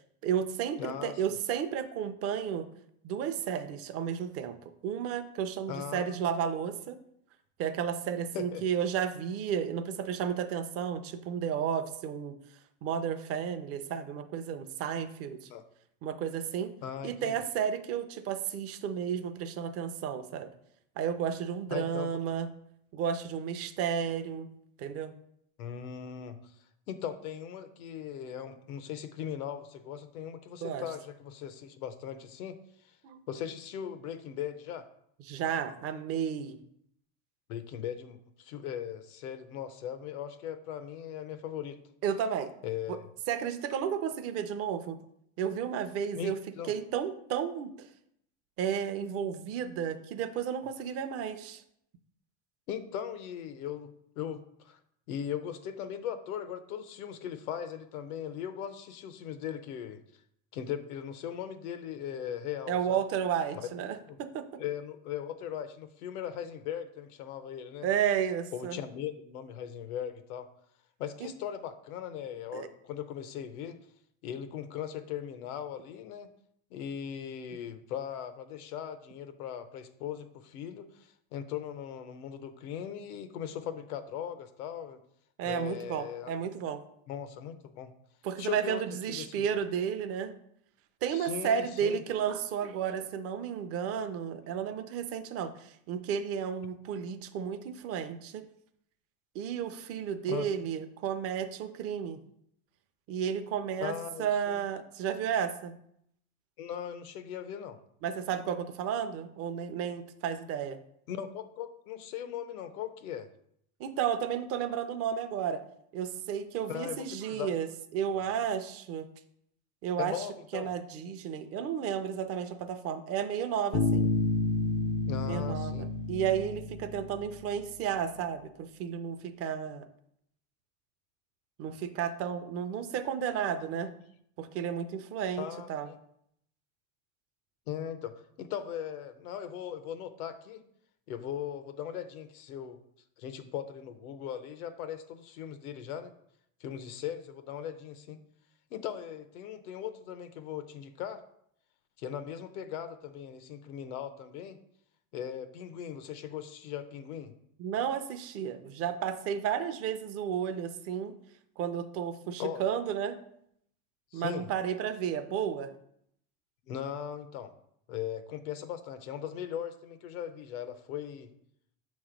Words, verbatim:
Eu sempre, te- eu Nossa. sempre acompanho duas séries ao mesmo tempo. Uma que eu chamo de série Ah. de lavar-louça, que é aquela série assim que eu já vi e não precisa prestar muita atenção, tipo um The Office, um Modern Family, sabe? Uma coisa, um Seinfeld, Ah, uma coisa assim. ah, E tem a entendi. série que eu, tipo, assisto mesmo, prestando atenção, sabe? Aí eu gosto de um Ah, então. drama, gosto de um mistério, entendeu? Hum, então, tem uma que é um, não sei se criminal você gosta, tem uma que você tá, Gosto. já que você assiste bastante assim. Você assistiu Breaking Bad já? Já amei. Breaking Bad, fi- é, série, nossa, é a me- eu acho que é pra mim é a minha favorita. Eu também. É, Você acredita que eu nunca consegui ver de novo? Eu vi uma vez e eu então, fiquei tão, tão é, envolvida que depois eu não consegui ver mais. então e eu, eu e eu gostei também do ator. Agora todos os filmes que ele faz ele também ali, eu gosto de assistir os filmes dele que que inter- eu não sei o nome dele é, É real, o sabe? Walter Mas White, né? é, no, é Walter White. No filme era Heisenberg também que chamava ele, né? É O isso. povo tinha medo do nome Heisenberg e tal. Mas que história bacana, né? A hora- Quando eu comecei a ver ele com câncer terminal ali, né? E para para deixar dinheiro para a esposa e para o filho, entrou no, no, no mundo do crime e começou a fabricar drogas e tal. É muito bom. É, É muito bom. nossa, muito bom. Porque você Deixa eu vai ver vendo o outra aqui, ver se. desespero dele, né? Tem uma Sim, série dele sim. que lançou agora, se não me engano, ela não é muito recente, não, em que ele é um político muito influente e o filho Ah, dele comete um crime. E ele ah, eu sei. começa. Você já viu essa? Não, eu não cheguei a ver, não. Mas você sabe qual que eu tô falando? Ou nem, nem faz ideia? Não, qual- qual- não sei o nome, não. Qual que é? Então, eu também não tô lembrando o nome agora. Eu sei que eu vi Ah, eu vou esses pesquisar. dias. Eu acho, eu É acho nova, que é então? na Disney. Eu não lembro exatamente a plataforma. É meio nova, assim. Meio Ah, nova. sim. E aí ele fica tentando influenciar, sabe? Para o filho não ficar, não ficar tão, não, não ser condenado, né? Porque ele é muito influente e Ah, sim. tal. É, então. Então, é, não, eu vou, eu vou anotar aqui. Eu vou, vou dar uma olhadinha que se eu, a gente bota ali no Google ali, já aparece todos os filmes dele já, né? Filmes e séries, eu vou dar uma olhadinha, sim. Então, é, tem um, tem outro também que eu vou te indicar, que é na mesma pegada também, nesse criminal também. É, Pinguim, você chegou a assistir já Pinguim? Não assistia. Já passei várias vezes o olho assim, quando eu tô Ó, fuxicando, né? Mas não sim. parei para ver. É boa? Não, então, é, compensa bastante. É uma das melhores também que eu já vi já. Ela foi.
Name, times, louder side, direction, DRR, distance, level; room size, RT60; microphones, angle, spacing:
voice 1, 0.2-2.7 3.0-7.0 7.6-12.3 12.8-15.5 16.0-16.7 17.0-20.5 21.0-22.5 22.9-24.5 24.8-25.1 30.6-30.8 33.0-33.2 35.3-36.6 42.0-42.5 42.9-43.0 43.3-45.0 45.4-46.4 46.7-47.9 48.6-51.6 62.7-64.5 67.8-68.8 71.2-71.3 72.5-72.7 85.4-86.8 88.2-90.3 91.0-98.4 99.3-102.2 103.1-105.8 108.0-110.8 113.8-115.6 115.9-117.7 117.9-119.1 119.8-120.2 120.5-124.1 125.3-129.9 131.6-133.9 134.4-135.9 157.6-161.1 161.6-163.2 164.1-165.7, right 8 dB, 35° right, 9 dB, 0.5 m, -32 dB
voice 2, 0.8-1.2 5.7-6.1 8.3-8.6 15.5-15.6 16.8-17.4 21.7-22.1 25.6-26.5 26.9-32.6 33.3-34.9 37.5-41.8 42.6-43.1 46.1-46.7 52.7-54.8 55.1-60.0 60.5-63.0 64.1-64.2 64.6-67.9 68.5-70.5 71.0-73.8 74.2-76.3 76.7-85.0 85.4-86.3 87.1-87.9 88.4-88.8 89.1-89.5 91.1-92.0 100.3-100.5 103.8-104.6 106.6-107.8 111.1-113.3 116.7-117.5 118.1-118.2 120.0-120.7 125.1-125.9 135.4-136.0 137.7-140.6 141.1-142.8 143.2-146.1 146.6-148.2 148.7-151.2 152.0-154.6 155.1-157.3 162.4-162.6 164.1-164.5 166.6-167.5 167.9-171.3, left 9 dB, 90° left, 11 dB, 0.8 m, -39 dB
Bass guitar, 123.7-127.4, left 3 dB, 30° left, 0.4 m, -30 dB
6.5 x 3.1 x 5.0 m, 0.71 s
supercardioid pair, 140°, 43 cm